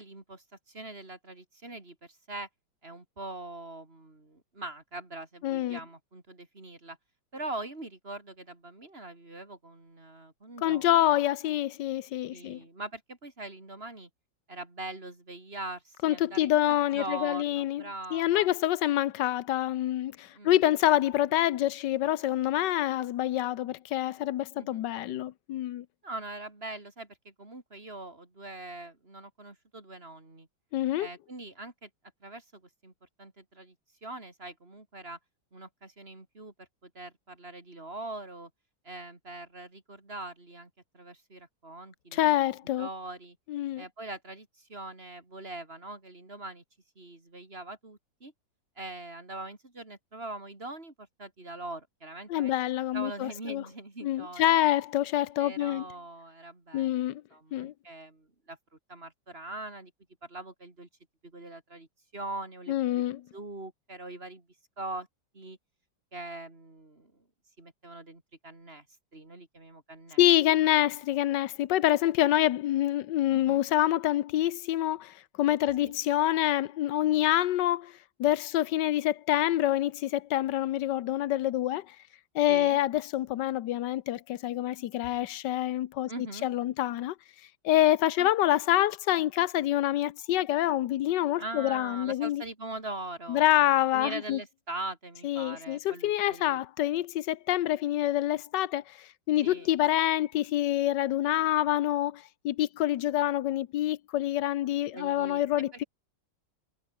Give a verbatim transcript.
L'impostazione della tradizione di per sé è un po', mhmm, macabra, se Mh. vogliamo appunto definirla, però io mi ricordo che da bambina la vivevo con con Con gioia. gioia, sì, sì, sì, sì. Sì, ma perché poi sai l'indomani era bello svegliarsi, Con tutti andare i in doni, i soggiorno, regalini. Sì, a noi brava. questa cosa è mancata. Mhmm, lui Mh. pensava di proteggerci, però secondo me ha sbagliato perché sarebbe stato Mh-mh. bello. Mh. No, no, era bello, sai perché comunque io ho due non ho conosciuto due nonni, Mh-mh. ehm, quindi anche attraverso questa importante tradizione, sai, comunque era un'occasione in più per poter parlare di loro, ehm, per ricordarli anche attraverso i racconti dei miei Certo. genitori. Mh. E poi la tradizione voleva, no, che l'indomani ci si svegliava tutti, ehm, andavamo in soggiorno e trovavamo i doni portati da loro, chiaramente È messi bella sul come tavolo dai cosa miei co mh, genitori, certo, certo, ovviamente. però era bello Mh, insomma, mh. anche, mhmm, la frutta martorana di cui ti parlavo che è il dolce tipico della tradizione, o le buche di Mh. zucchero, i vari biscotti che, mhmm, si mettevano dentro i cannestri, noi li chiamiamo Sì, cannestri. cannestri, cannestri. Poi per esempio noi, mhmm, mhmm, Mh-mh. usavamo tantissimo come Sì. tradizione, mhmm, ogni anno verso fine di settembre o inizi settembre, non mi ricordo, una delle due, ehm, Sì. adesso un po' meno ovviamente perché sai com'è, si cresce e un po' si ci Mh-mh. allontana, ehm, Certo. facevamo la salsa in casa di una mia zia che aveva un villino molto Ah, la grande, salsa quindi di pomodoro, sul brava, finire mh. dell'estate mi Sì, sì, pare, sul quel fini periodo. esatto, inizi settembre, finire dell'estate, quindi tutti Sì. i parenti si radunavano, i piccoli giocavano con i piccoli, i grandi avevano i Bellissi e ruoli per più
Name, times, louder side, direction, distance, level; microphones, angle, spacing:
voice 1, 0.0-2.5 2.8-7.0 7.3-11.2 12.3-14.1 14.5-18.5 20.3-20.6 24.6-24.9 26.0-30.5 31.0-31.9 32.2-32.9 33.2-33.8 34.0-35.2 35.5-38.5 38.8-42.4 42.8-43.4 43.8-46.6 47.0-48.3 48.8-52.5 52.9-54.6 55.4-58.6 58.9-59.9 60.2-60.9 61.2-63.0 63.3-64.5 64.8-65.1 65.3-65.6 66.1-67.2 67.6-68.9 69.1-70.2 73.3-73.7 75.9-76.0 82.5-82.8 86.1-86.5 87.8-87.9 88.2-88.3 91.4-93.5 93.9-96.6 99.4-99.7 104.9-105.4, right 2 dB, 30° right, 3.8 m, -42 dB
voice 2, 5.4-5.8 10.6-12.6 16.0-17.8 18.1-25.8 30.7-31.1 42.1-42.9 43.5-43.8 52.3-53.6 54.0-55.8 56.7-57.2 57.5-57.7 62.7-63.2 70.2-77.9 78.2-81.9 82.3-86.1 86.4-87.1 87.6-92.4 93.3-94.4 95.2-99.0 99.3-105.8, left 13 dB, 70° left, 1.4 m, -26 dB
omnidirectional pair, 2.1 m